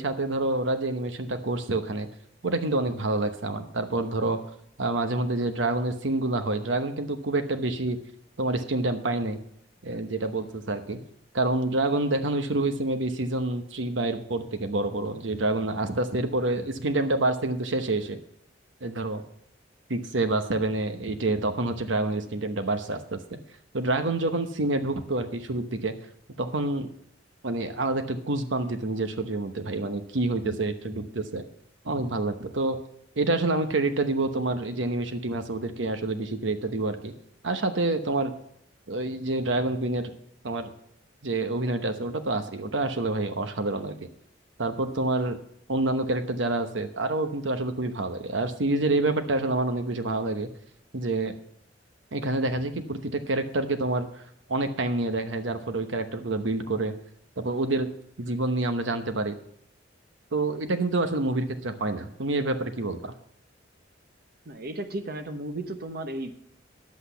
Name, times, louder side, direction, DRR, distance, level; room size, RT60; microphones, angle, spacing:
voice 1, 0.0-2.1 2.4-4.4 4.8-8.0 8.4-9.4 9.8-11.0 11.3-18.2 18.8-19.2 19.9-23.4 23.7-25.9 26.4-26.9 27.4-31.4 31.8-32.8 33.2-37.1 37.4-38.3 38.9-40.1 40.4-40.7 41.2-44.1 44.6-45.4 45.7-50.5 50.9-51.3 52.1-54.1 54.5-56.9 57.4-57.9 58.2-59.4 60.3-63.1, right 2 dB, 80° right, 8 dB, 1.0 m, -27 dB
voice 2, 64.5-66.4, right 1 dB, 55° right, 7 dB, 0.9 m, -34 dB
10.5 x 8.3 x 5.7 m, 0.70 s
head